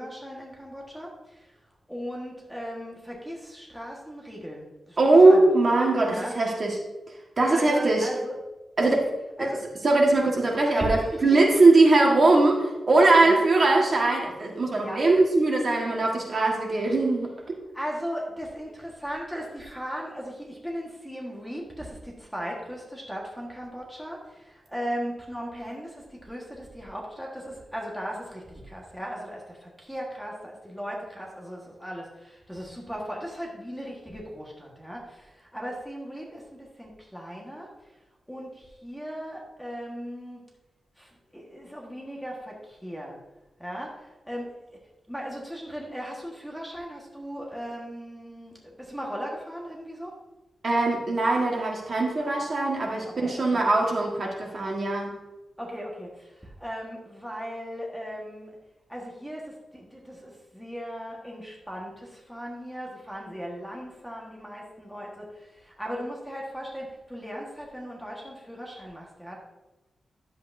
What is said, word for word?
Führerschein in Kambodscha und ähm, vergiss Straßenregeln. Oh mein Gott, das ist heftig. Das ist heftig. Also, also sorry, dass ich mal kurz unterbreche, aber da blitzen die herum ohne einen Führerschein. Da muss man lebensmüde sein, wenn man auf die Straße geht. Also das Interessante ist, die fahren, also ich, ich bin in Siem Reap, das ist die zweitgrößte Stadt von Kambodscha. Ähm, Phnom Penh, das ist die größte, das ist die Hauptstadt, das ist, also da ist es richtig krass, ja, also da ist der Verkehr krass, da ist die Leute krass, also das ist alles, das ist super voll, das ist halt wie eine richtige Großstadt, ja. Aber Siem Reap ist ein bisschen kleiner und hier ähm, ist auch weniger Verkehr, ja. Ähm, also zwischendrin, hast du einen Führerschein, hast du, ähm, bist du mal Roller gefahren irgendwie so? Ähm, nein, da habe ich keinen Führerschein, aber ich okay. bin schon mal Auto und Quad gefahren, ja. Okay, okay. Ähm, weil, ähm, also hier ist es, das ist sehr entspanntes Fahren hier. Sie fahren sehr langsam, die meisten Leute. Aber du musst dir halt vorstellen, du lernst halt, wenn du in Deutschland Führerschein machst, ja,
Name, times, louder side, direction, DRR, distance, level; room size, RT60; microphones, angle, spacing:
voice 1, 0.0-1.5 1.9-5.0 5.2-5.4 6.1-6.3 7.5-8.4 8.8-8.9 9.4-9.7 10.7-11.5 13.2-13.4 14.8-15.0 17.7-37.7 38.3-40.4 41.0-43.2 43.6-44.5 45.1-50.1 53.0-53.6 55.6-58.6 58.9-69.4, equal, ahead, -3 dB, 1.5 m, -37 dB
voice 2, 5.0-6.8 7.4-8.1 8.8-8.9 9.8-17.3 50.6-55.1, right 2 dB, 40° right, 0 dB, 1.6 m, -21 dB
10.5 x 7.8 x 2.7 m, 1.0 s
wide cardioid pair, 145°, 0 cm